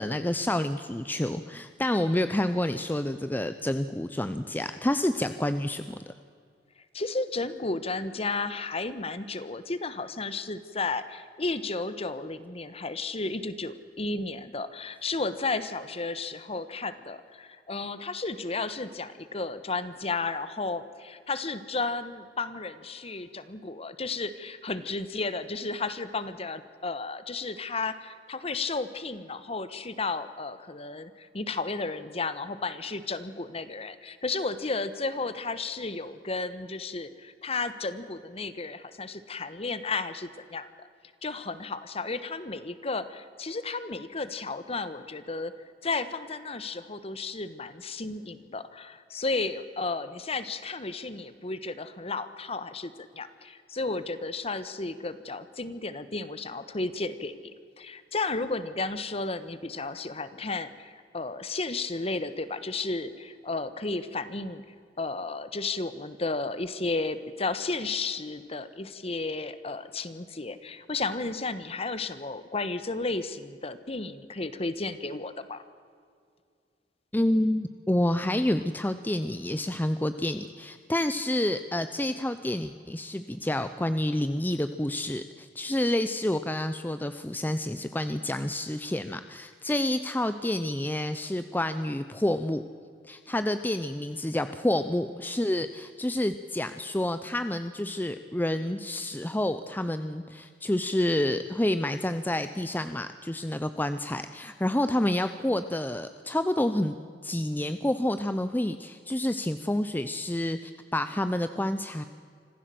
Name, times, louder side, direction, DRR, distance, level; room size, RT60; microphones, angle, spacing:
voice 1, 0.0-6.0 77.1-92.6 93.0-107.0 107.2-112.0, left 1 dB, 10° left, 10 dB, 0.6 m, -29 dB
voice 2, 6.9-40.9 41.2-45.5 45.8-57.5 57.8-64.6 65.0-75.6, left 3 dB, 35° left, 13 dB, 1.2 m, -33 dB
25.5 x 15.5 x 7.8 m, 2.2 s
head